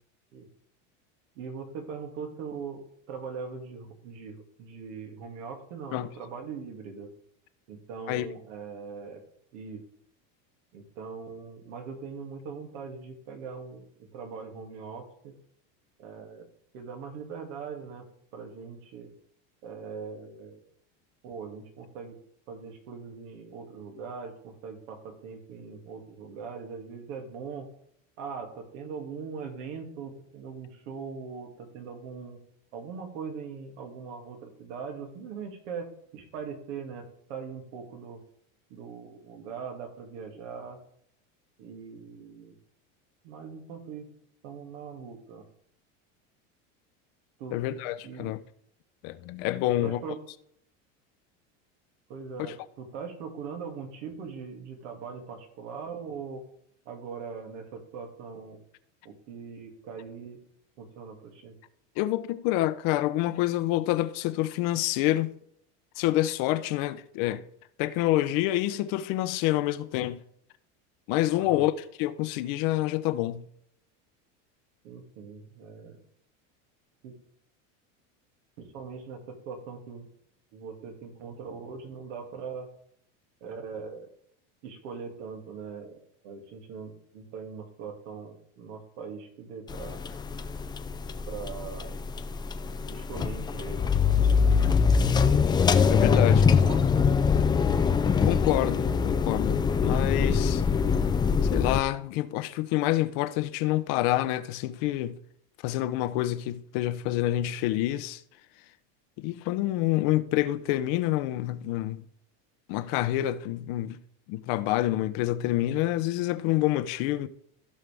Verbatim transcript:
E, e você perguntou se eu trabalhava de, de, de home office? Não, eu Pronto. trabalho híbrido. Então, Aí, é, isso. Então, mas eu tenho muita vontade de pegar um, um trabalho home office, que dá mais liberdade, né, pra gente. é, Pô, a gente consegue fazer as coisas em outros lugares, consegue passar tempo em outros lugares. Às vezes é bom, ah, tá tendo algum evento, tá tendo algum show, tá tendo algum, alguma coisa em alguma outra cidade, ou simplesmente quer espairecer, né? Sair um pouco do, do lugar, dá para viajar. E... Mas enquanto isso, estamos na luta. é Tu, verdade, cara. e É, é tu bom. estás pro- Vamos- Pois Pode é, falar. tu estás procurando algum tipo de, de trabalho em particular ou agora nessa situação o que cair funciona para ti? Eu vou procurar, cara, alguma coisa voltada para o setor financeiro, se eu der sorte, né? É, tecnologia e setor financeiro ao mesmo tempo. Mais um ou Aham, outro que eu conseguir já, já tá bom. sim, sim. É, principalmente nessa situação que você se encontra hoje, não dá para escolher tanto, né? A gente não está em uma situação no nosso país que dê para escolher emprego. É verdade. Concordo, concordo. Mas, sei lá, o que- acho que o que mais importa é a gente não parar, né? Tá sempre fazendo alguma coisa que esteja fazendo a gente feliz. E quando um, um emprego termina, né, um- um- uma carreira, um, um trabalho numa empresa termina, às vezes é por um bom motivo.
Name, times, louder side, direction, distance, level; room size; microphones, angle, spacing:
voice 1, 1.4-7.1 7.7-9.2 9.5-9.8 10.7-15.3 16.0-16.5 16.7-18.1 18.3-19.1 19.6-20.6 21.2-22.2 22.5-27.7 28.2-32.4 32.7-38.2 38.7-40.8 41.6-42.6 43.2-44.1 44.4-45.4 47.4-47.6 48.0-48.3 49.6-50.2 52.1-56.4 56.9-58.6 59.0-60.4 60.8-61.5 71.3-71.7 74.8-76.0 77.0-77.1 78.6-80.1 80.5-82.7 83.4-84.1 84.6-86.0 86.2-90.0 91.3-91.9 92.9-93.9 96.1-97.2, right 5 dB, 75° right, 2.7 m, -41 dB
voice 2, 47.5-48.4 49.0-50.0 62.0-65.4 66.0-67.4 67.8-70.2 71.1-71.7 72.0-73.4 95.9-96.4 98.2-100.6 101.5-105.2 105.6-108.2 109.2-112.0 112.7-114.0 114.3-117.3, left 15 dB, 60° left, 0.8 m, -27 dB
sound 1, 89.7-101.8, left 6 dB, 10° left, 0.4 m, -24 dB
16.0 x 5.5 x 3.5 m
supercardioid pair, 135°, 37 cm